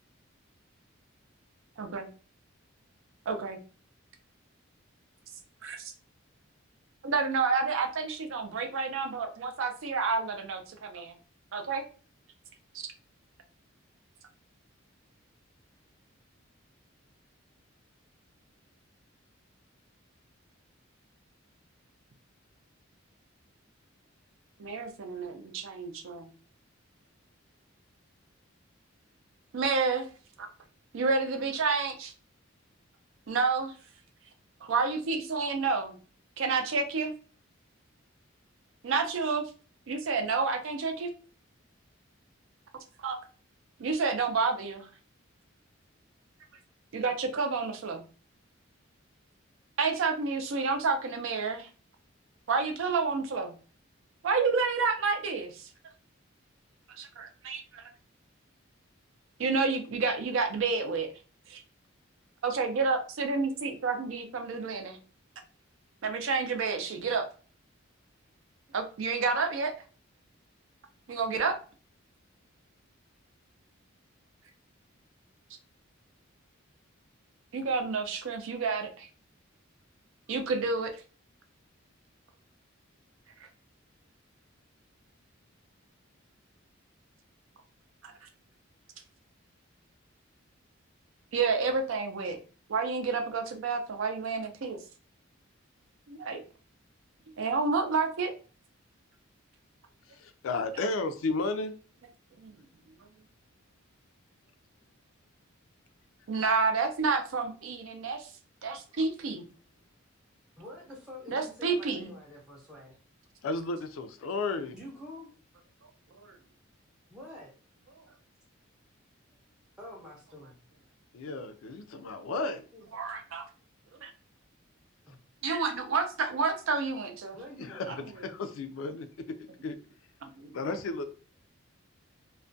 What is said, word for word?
Okay. Okay. Let her know. I, I think she's on break right now, but once I see her, I'll let her know to come in. Okay? Mary's gonna let me change room. Mary, you ready to be changed? No? Why you keep saying no? Can I check you? Not you. You said no, I can't check you? You said don't bother you. You got your cover on the floor. I ain't talking to you, sweet. I'm talking to Mary. Why you pillow on the floor? Why you laid out like this? You know you, you got you got the bed wet. Okay, get up. Sit in the seat so I can give you some of this linen. Let me change your bed sheet. Get up. Oh, you ain't got up yet? You gonna get up? You got enough strength. You got it. You could do it. Yeah, everything wet. Why you didn't get up and go to the bathroom? Why you laying in piss? Like, it don't look like it. God damn, see money? Nah, that's not from eating. That's that's pee pee. What the fuck? That's pee pee. I just looked at your story. You cool? What? Oh, my story. Yeah, cause you talking about what? You went to what store? What store you went to? I don't see money. Now that shit look.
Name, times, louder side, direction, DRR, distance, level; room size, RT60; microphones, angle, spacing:
voice 1, 1.8-2.1 3.3-3.6 5.6-5.9 7.0-11.2 11.5-11.8 12.7-12.9 24.6-26.3 29.5-30.1 30.4-30.5 30.9-32.1 33.3-33.7 34.6-35.9 36.4-37.1 38.8-39.4 39.9-41.1 43.0-43.2 43.8-44.9 46.9-48.0 49.8-51.7 52.5-53.5 54.2-55.7 57.0-57.9 59.4-61.1 61.5-61.6 62.4-65.0 66.0-67.3 68.7-69.7 71.1-71.6 77.5-79.1 80.3-80.9 83.4-83.5 88.0-88.3 91.3-92.4 92.7-94.8 96.1-96.4 97.4-98.3 100.7-100.8 102.4-102.5 106.3-108.3 108.6-109.4 111.3-112.1 116.1-116.4 122.9-123.4 124.0-124.1 125.4-127.4 127.9-128.2 130.2-130.6, right 4 dB, 70° right, 6 dB, 0.4 m, -30 dB
voice 2, 100.2-101.7 113.4-114.7 121.1-122.6 127.7-129.1 129.6-129.8 130.5-131.0, left 3 dB, 75° left, 9 dB, 0.3 m, -33 dB
voice 3, 110.6-112.9 114.7-115.3 117.1-117.6 119.8-120.6 122.7-122.9 125.1-125.2 127.3-127.9, left 1 dB, 5° right, -5 dB, 0.5 m, -47 dB
2.3 x 2.1 x 2.5 m, 0.38 s
head